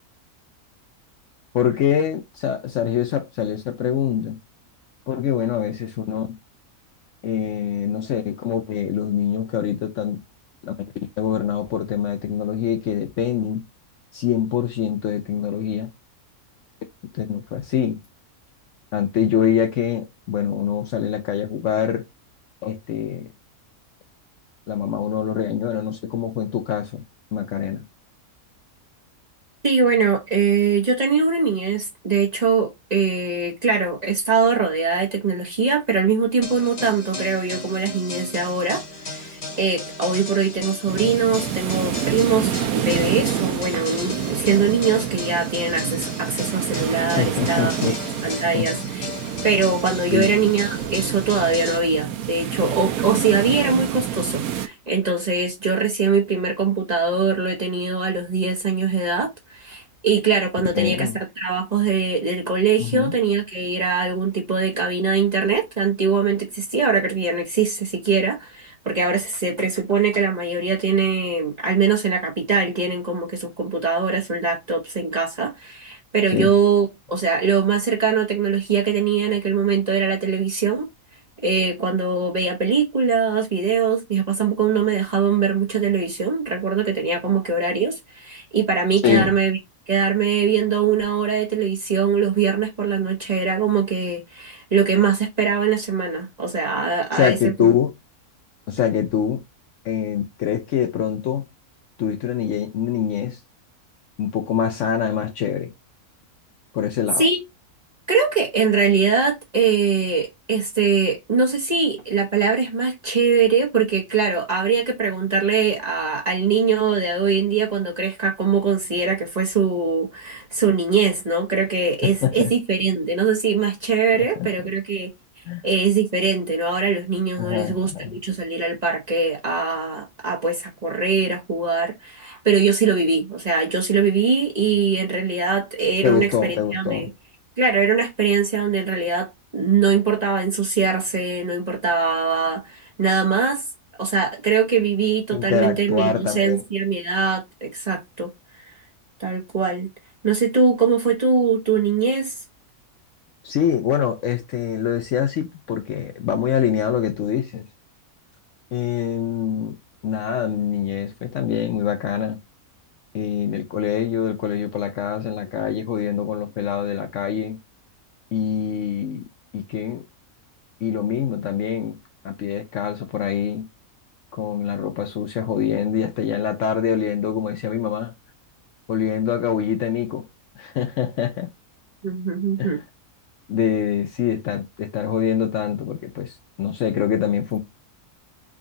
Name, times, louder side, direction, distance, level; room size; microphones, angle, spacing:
voice 1, 1.5-4.4 5.1-6.4 7.2-10.2 10.6-10.7 11.2-13.6 14.1-15.9 17.1-18.0 18.9-22.1 22.6-23.3 24.7-27.0 27.3-27.8 47.2-48.0 48.5-48.7 50.1-50.3 60.7-61.2 62.8-63.1 76.3-76.5 89.0-89.3 97.1-97.9 98.7-99.4 99.8-101.5 102.0-103.4 104.2-105.7 106.7-107.3 122.0-122.5 124.1-124.5 125.5-125.6 127.4-128.1 136.0-137.1 145.3-146.6 153.4-157.6 158.7-159.8 160.0-162.4 163.1-167.6 168.3-169.3 169.5-170.0 170.8-172.0 172.2-173.7 174.3-178.1 178.9-180.3 180.6-181.5 182.6-182.8 183.5-187.6, left 9 dB, 70° left, 0.8 m, -24 dB
voice 2, 29.6-38.8 39.1-47.9 48.2-49.1 49.4-80.9 81.4-89.6 89.9-97.7 107.2-107.4 108.1-125.1 125.6-137.1 137.6-143.6 144.0-148.3 149.2-149.9 150.2-152.3 182.0-182.8, right 5 dB, 30° right, 1.0 m, -22 dB
sound 1, 36.4-51.8, left 3 dB, 50° left, 1.3 m, -35 dB
sound 2, 40.9-54.7, right 11 dB, 75° right, 1.0 m, -28 dB
3.7 x 2.3 x 3.8 m
omnidirectional pair, 1.6 m